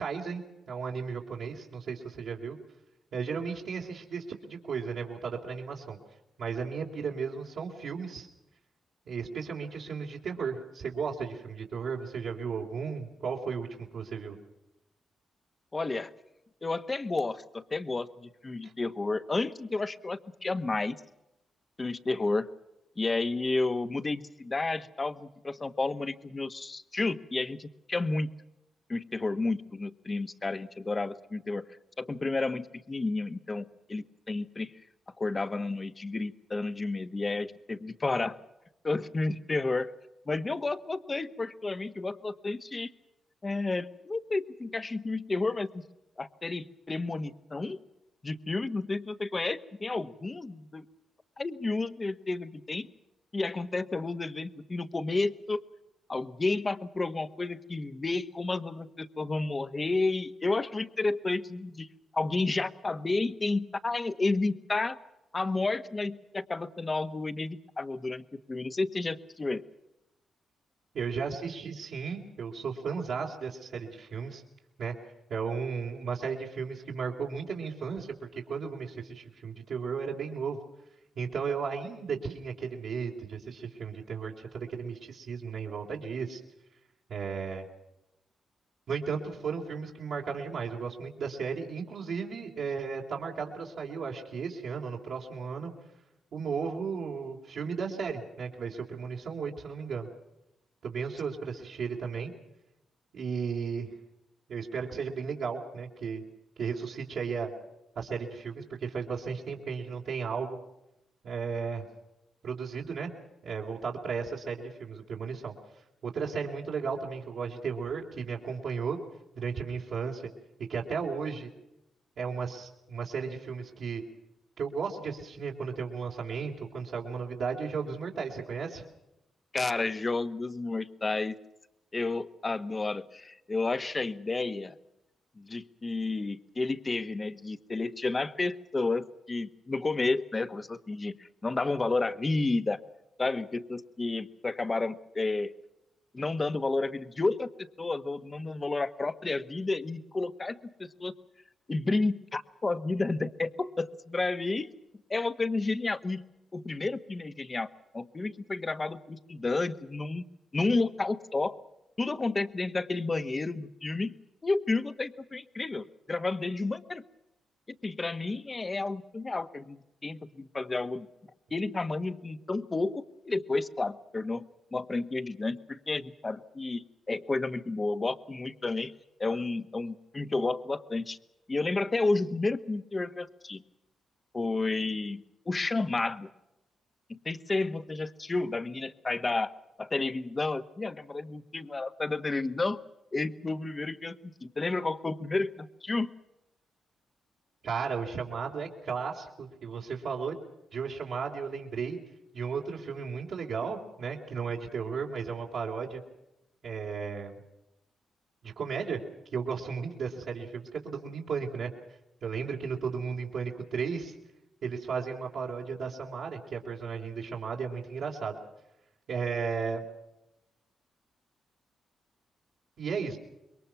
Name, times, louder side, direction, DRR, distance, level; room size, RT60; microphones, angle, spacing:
voice 1, 0.0-2.6 3.1-6.0 6.4-8.3 9.1-14.4 18.6-18.7 70.9-74.4 74.8-74.9 75.3-80.6 81.2-86.4 87.1-87.7 88.9-95.7 96.3-100.1 100.8-102.3 103.1-104.0 104.5-106.2 106.6-107.5 108.0-110.6 111.2-111.9 112.4-113.1 113.4-115.5 116.0-119.0 119.3-120.2 120.7-121.5 122.2-124.0 124.6-128.8 197.6-200.4 200.7-202.0 202.3-206.0 206.6-207.4 208.4-209.0 209.3-211.7 212.2-214.1 214.6-218.3 219.1-219.8 222.8-223.2, right 5 dB, 70° right, -3 dB, 3.6 m, -35 dB
voice 2, 15.7-16.1 16.6-21.0 21.8-22.5 23.0-28.3 28.9-31.7 32.0-34.7 35.2-38.4 38.8-39.9 40.3-42.9 43.4-45.8 46.2-47.8 48.2-50.8 51.4-52.9 53.3-55.6 56.1-61.9 62.1-65.0 65.3-69.6 129.5-131.4 131.9-134.7 135.4-142.8 143.2-145.5 146.1-151.1 151.7-154.7 155.1-156.2 156.5-157.7 157.9-160.2 160.5-161.6 162.0-164.1 164.4-167.0 167.7-171.1 171.5-174.5 174.7-178.9 179.2-181.2 181.5-183.6 184.3-186.3 187.1-189.5 189.8-192.8 193.1-194.2 194.4-196.1, left 3 dB, 30° left, 11 dB, 1.4 m, -31 dB
26.5 x 22.5 x 5.9 m, 0.90 s
cardioid pair, 70°, 0 cm